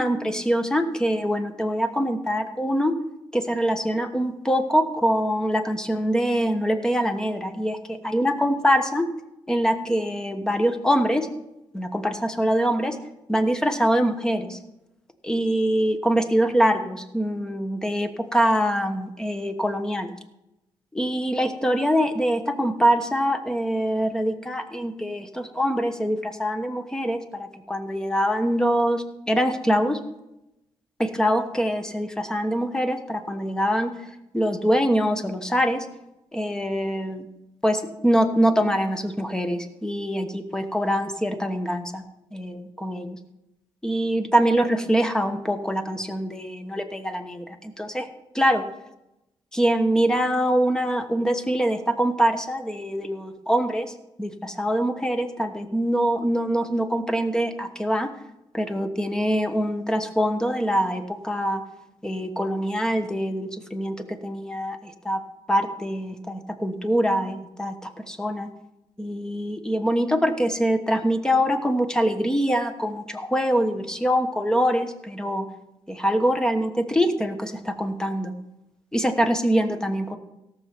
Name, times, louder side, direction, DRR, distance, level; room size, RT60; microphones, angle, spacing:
voice 1, 0.0-2.9 3.3-7.8 8.0-9.1 9.5-11.3 11.7-13.0 13.3-14.6 15.2-20.1 20.9-30.0 31.0-33.9 34.3-35.8 36.3-37.3 37.6-42.0 42.3-43.2 43.8-48.1 48.3-48.6 49.5-53.9 54.2-58.1 58.5-61.6 62.0-65.2 65.5-68.5 69.0-75.5 75.9-78.3 78.9-80.2, equal, 5° left, 6 dB, 1.1 m, -24 dB
17.0 x 6.6 x 5.9 m, 0.90 s
wide cardioid pair, 150°, 10 cm